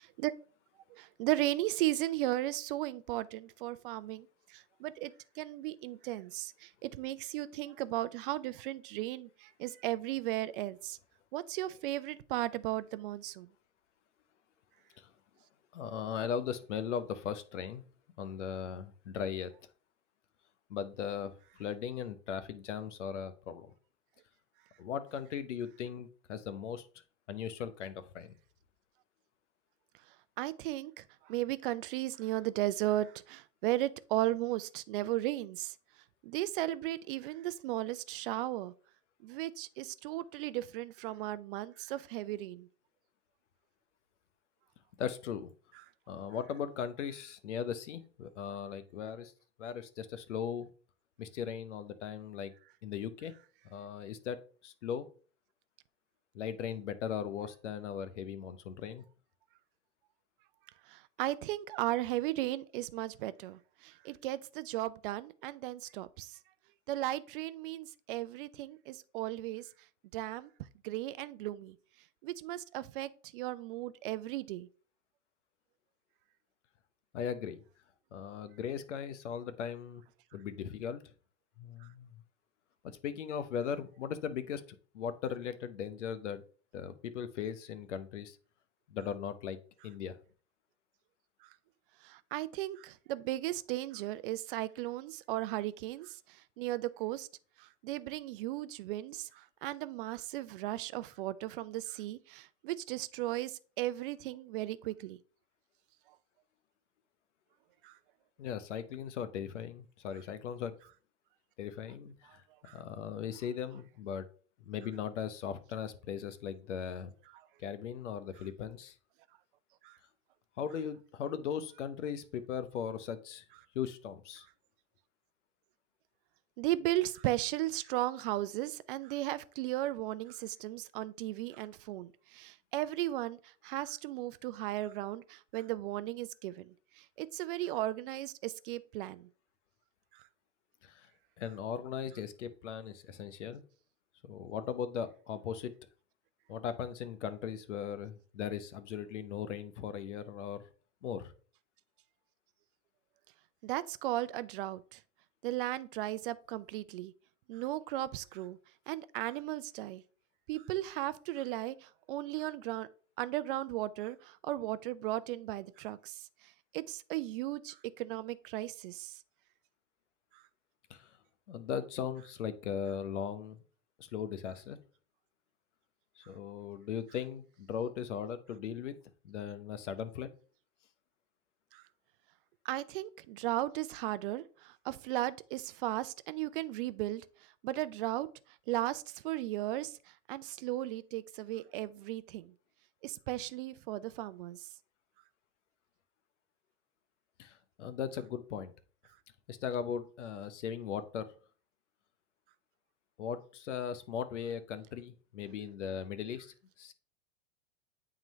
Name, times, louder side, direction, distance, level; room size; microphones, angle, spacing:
voice 1, 0.9-11.0 11.3-13.5 30.4-35.7 36.2-38.7 39.2-42.7 60.9-66.4 66.9-69.7 70.1-70.5 70.8-71.8 72.2-74.7 92.0-97.3 97.6-105.2 107.8-107.9 112.7-112.8 119.8-120.0 126.6-133.4 133.6-139.3 140.1-140.2 153.6-155.0 155.4-157.1 157.5-158.6 158.9-160.0 160.5-162.9 163.2-166.2 166.7-169.1 181.7-181.8 182.6-187.2 187.6-188.3 188.7-189.9 190.3-192.5 193.0-194.7, right 16 dB, 50° right, 0.5 m, -36 dB
voice 2, 15.7-17.8 18.2-19.5 20.7-23.7 24.8-26.9 27.3-28.3 45.0-45.5 46.1-49.3 49.6-50.7 51.2-52.5 52.8-53.3 53.7-54.4 54.6-55.1 56.3-59.0 77.1-77.6 78.1-80.0 80.3-81.0 81.6-82.2 83.0-84.6 84.9-86.4 86.7-88.4 88.9-90.2 108.4-110.8 111.6-112.4 112.7-114.3 114.6-117.1 117.6-118.9 120.6-123.4 123.7-124.5 140.8-141.1 141.4-143.6 144.2-145.7 146.5-150.6 151.0-151.3 170.9-171.1 171.5-173.6 174.0-174.8 176.2-178.9 179.2-180.3 197.4-198.7 199.5-201.3 203.2-206.9, left 8 dB, 75° left, 0.9 m, -38 dB
8.7 x 3.8 x 3.1 m
hypercardioid pair, 125°, 36 cm